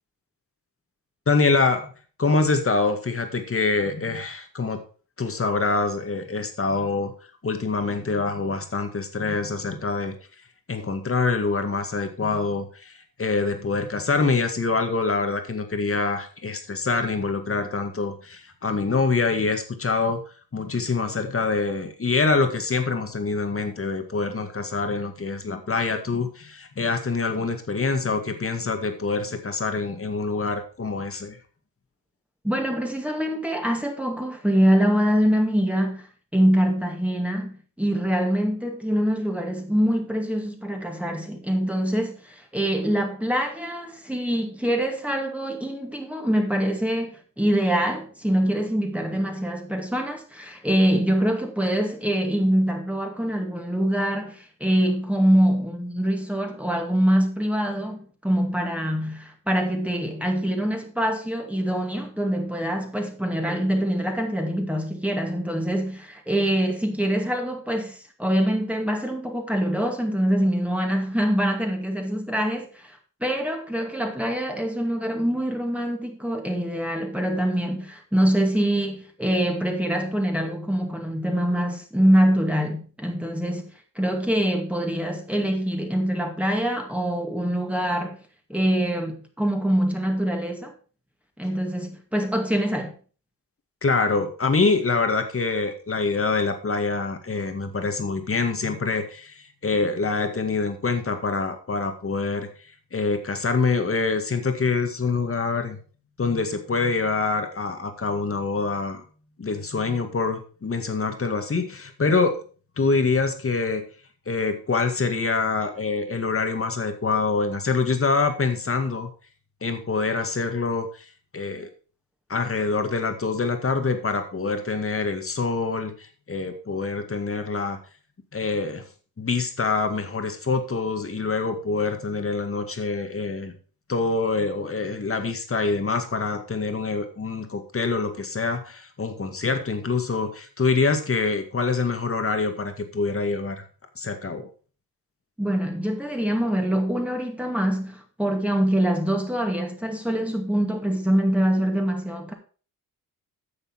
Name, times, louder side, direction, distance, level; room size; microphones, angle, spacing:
voice 1, 1.3-1.9 2.2-4.8 5.2-7.1 7.4-10.1 10.7-20.2 20.5-31.4 93.8-102.5 102.9-105.8 106.2-109.0 109.4-112.4 112.8-113.8 114.3-119.1 119.6-121.7 122.3-127.8 128.3-128.8 129.2-133.5 133.9-143.6 144.0-144.5, left 4 dB, 40° left, 2.0 m, -25 dB
voice 2, 32.4-36.1 36.3-88.2 88.5-90.7 91.4-92.9 145.4-152.3, equal, 5° right, 2.2 m, -24 dB
10.0 x 6.7 x 4.7 m
cardioid pair, 75°, 36 cm